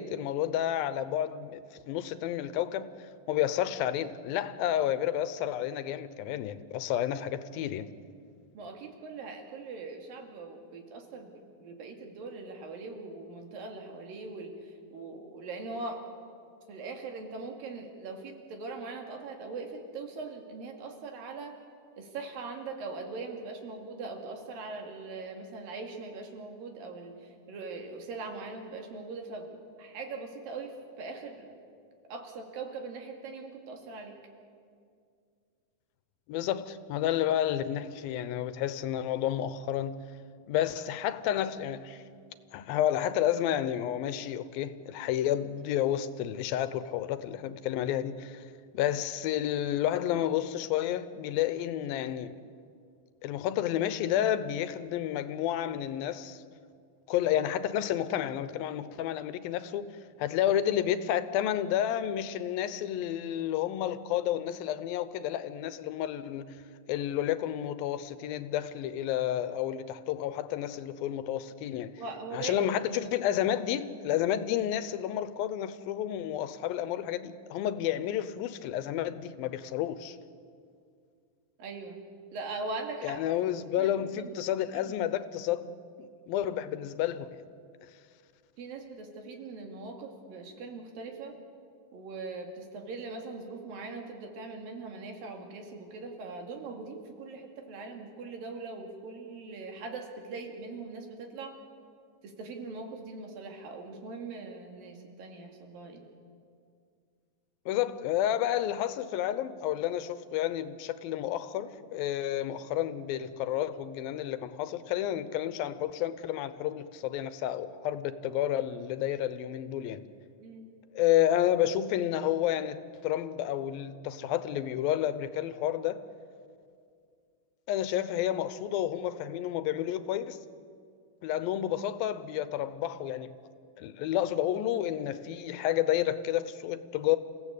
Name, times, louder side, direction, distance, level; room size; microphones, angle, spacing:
voice 1, 0.0-7.9 36.3-40.0 40.5-42.0 42.5-48.4 48.7-52.4 53.2-56.4 57.1-59.9 60.2-66.6 66.9-71.9 72.3-80.2 83.0-87.4 107.7-120.0 120.9-126.0 127.7-130.4 131.2-133.4 133.8-137.2, left 11 dB, 90° left, 2.7 m, -30 dB
voice 2, 8.5-16.0 16.7-21.5 22.0-29.5 29.8-31.6 32.1-34.2 72.0-72.7 73.0-73.2 81.6-82.0 82.3-83.2 83.8-84.3 84.7-85.5 88.6-91.4 91.9-101.6 102.2-106.0 120.4-120.8, right 3 dB, 80° right, 3.9 m, -41 dB
28.5 x 16.0 x 8.3 m
omnidirectional pair, 4.1 m